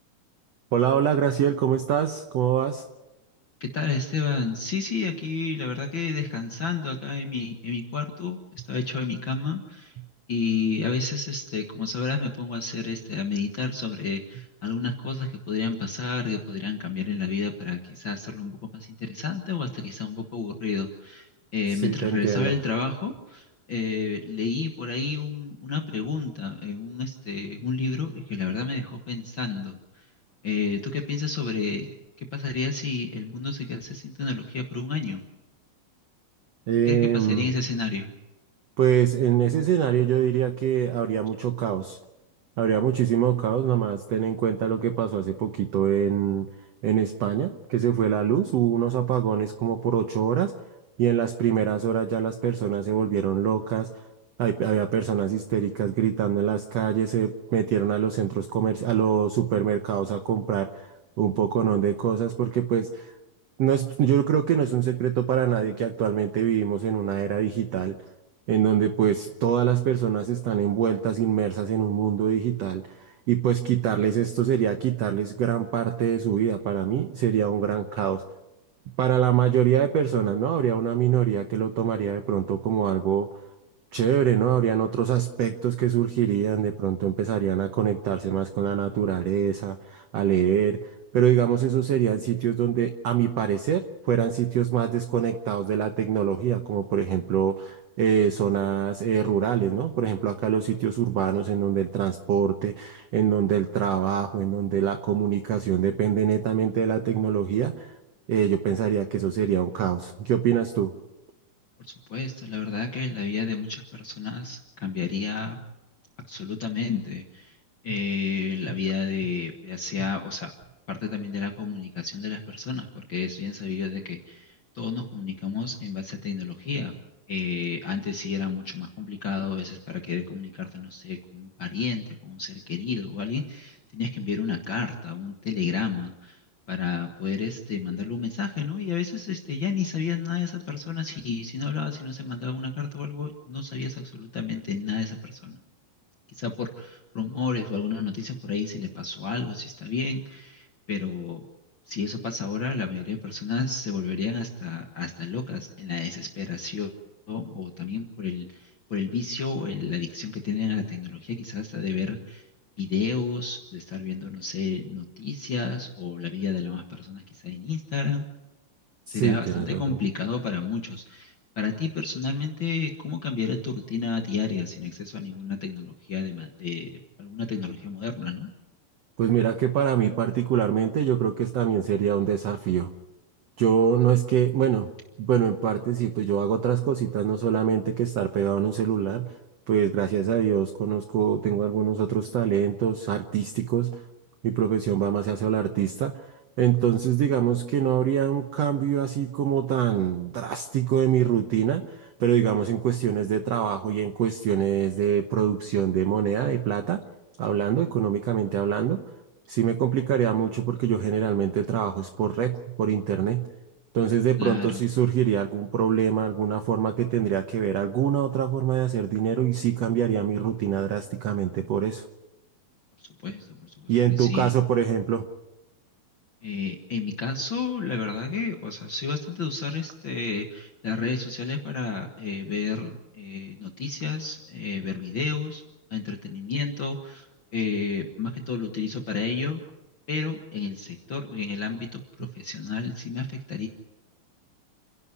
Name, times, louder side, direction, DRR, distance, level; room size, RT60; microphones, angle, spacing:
voice 1, 0.7-2.8 21.8-22.5 36.7-37.5 38.8-42.0 42.6-46.5 46.8-50.5 51.0-53.9 54.4-63.1 63.6-67.9 68.5-78.2 79.0-83.3 83.9-90.8 91.1-107.9 108.3-110.9 169.1-170.0 179.2-182.9 183.6-184.9 185.2-189.3 189.7-194.0 194.4-196.2 196.6-207.0 207.4-209.0 209.5-213.4 213.9-222.0 223.9-225.2 242.2-242.3, right 9 dB, 75° right, 8 dB, 1.5 m, -24 dB
voice 2, 3.6-10.0 10.3-30.0 30.4-31.9 32.2-35.2 36.8-38.1 111.8-115.6 116.3-117.6 117.8-120.5 120.9-126.9 127.3-136.4 136.7-145.6 146.3-151.4 151.9-156.9 157.3-162.5 162.8-168.2 169.1-176.9 177.2-178.5 214.4-214.8 223.0-223.9 224.2-224.5 226.4-235.6 235.9-237.3 237.5-239.6 240.1-243.7, left 5 dB, 55° left, 4 dB, 1.4 m, -31 dB
29.5 x 11.5 x 9.6 m, 1.0 s
omnidirectional pair, 4.3 m